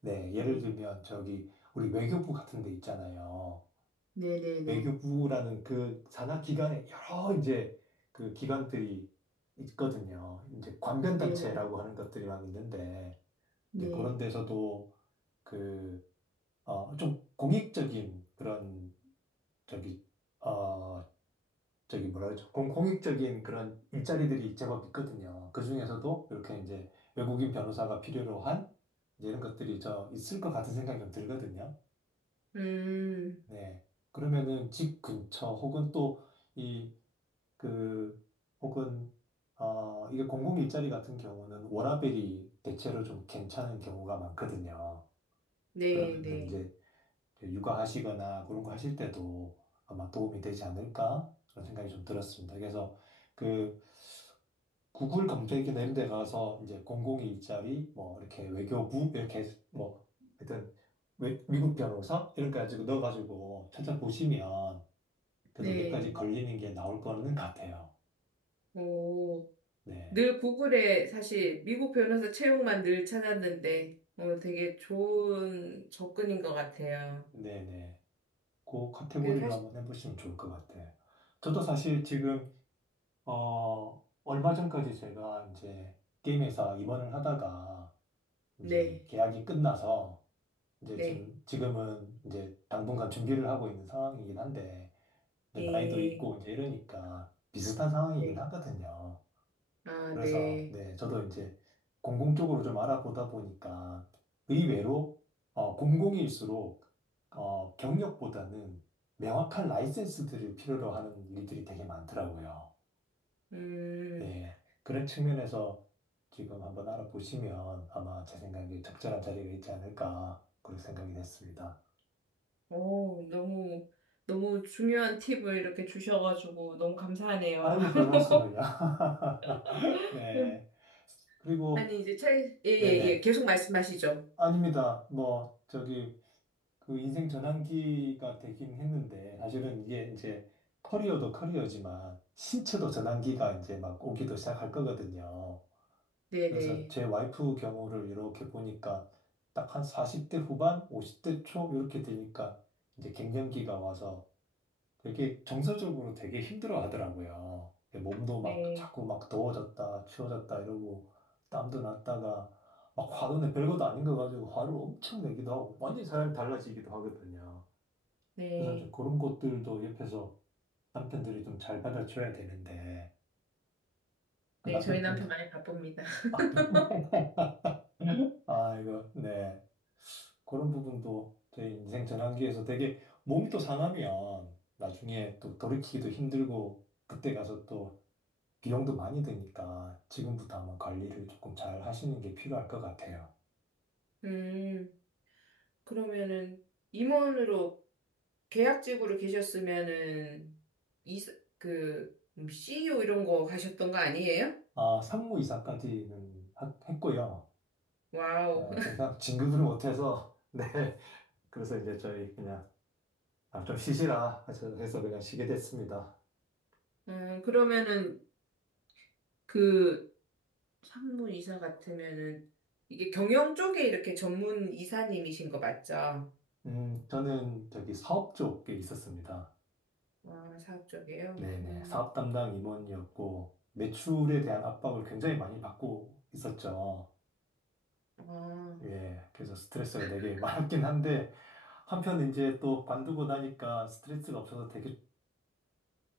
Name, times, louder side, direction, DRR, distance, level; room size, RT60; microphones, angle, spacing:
voice 1, 0.0-1.4 1.7-3.6 4.7-7.7 8.1-9.0 9.6-13.1 13.8-14.8 15.5-16.0 16.7-18.9 19.7-19.9 20.4-21.0 21.9-26.8 27.2-28.6 29.2-31.7 33.5-33.8 34.1-36.2 36.6-36.9 37.6-38.1 38.6-39.1 39.6-45.0 45.9-46.7 47.4-49.5 49.9-51.3 51.6-54.3 54.9-59.9 60.4-60.7 61.2-64.8 65.5-67.9 69.9-70.2 77.3-77.9 78.7-80.9 81.4-82.4 83.3-84.0 84.3-85.9 86.2-87.9 88.6-88.8 89.1-90.1 90.8-94.9 95.5-97.2 97.5-99.1 100.1-101.5 102.0-104.0 104.5-105.1 105.6-106.7 107.3-108.8 109.2-112.7 114.2-114.5 114.8-115.7 116.3-120.4 120.6-121.7 127.6-130.6 131.4-131.8 132.8-133.1 134.4-136.1 136.9-140.4 140.9-145.6 146.5-149.0 149.5-152.5 153.0-154.2 155.0-161.0 161.5-167.6 168.6-170.3 170.9-173.1 174.6-175.2 176.9-179.6 180.0-181.2 181.6-184.5 184.8-186.7 187.2-187.9 188.6-193.3 204.8-207.4 208.5-210.2 210.5-211.2 211.5-212.6 213.5-216.1 226.6-229.5 231.4-233.5 233.7-237.0 238.8-244.9, left 1 dB, 15° right, -1 dB, 1.3 m, -36 dB
voice 2, 4.2-4.8 11.2-11.6 13.7-14.1 32.5-33.4 45.7-46.5 65.6-66.1 68.7-69.4 70.1-73.9 74.2-77.3 79.2-79.5 88.6-89.0 91.0-91.2 95.6-96.2 98.2-98.4 99.9-100.7 113.5-114.3 122.7-123.8 124.3-128.4 129.4-130.5 131.7-134.2 146.3-146.9 158.4-158.8 168.4-168.9 174.6-176.9 194.2-194.9 195.9-196.6 196.9-197.7 198.5-200.5 201.1-201.3 201.6-202.1 202.4-204.5 208.1-209.0 217.1-218.2 219.5-220.0 220.9-222.4 222.9-226.3 230.2-232.0 238.2-238.8 240.0-240.1, right 2 dB, 70° right, 2 dB, 1.0 m, -32 dB
6.2 x 2.5 x 3.1 m, 0.34 s
head